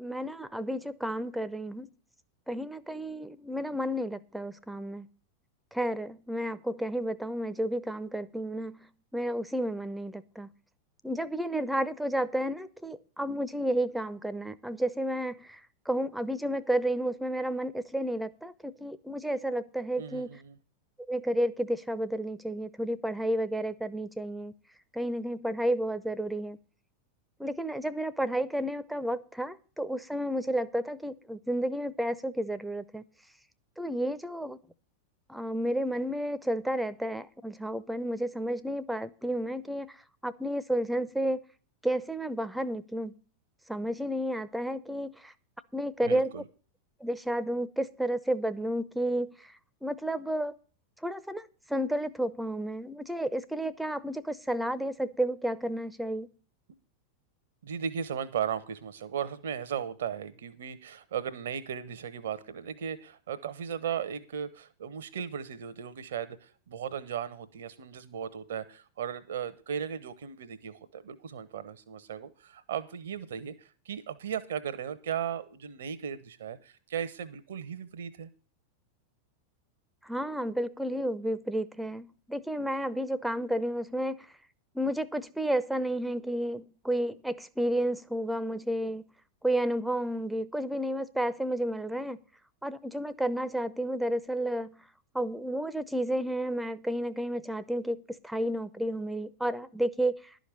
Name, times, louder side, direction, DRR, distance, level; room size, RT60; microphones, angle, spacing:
voice 1, 0.0-1.9 2.5-5.1 5.7-10.5 11.0-15.6 15.9-20.4 21.1-24.5 24.9-26.6 27.4-33.0 33.8-34.6 35.3-39.9 40.2-41.4 41.8-43.2 43.7-45.3 45.7-46.4 47.0-49.3 49.8-50.6 51.0-56.3 80.0-84.3 84.7-89.0 89.4-92.2 92.6-94.8 95.1-100.2, right 1 dB, ahead, 14 dB, 0.7 m, -31 dB
voice 2, 20.0-20.6 46.0-46.5 57.6-78.3, right 8 dB, 60° right, 13 dB, 0.9 m, -36 dB
11.5 x 5.2 x 7.9 m, 0.40 s
figure-of-eight pair, 90°, 0 cm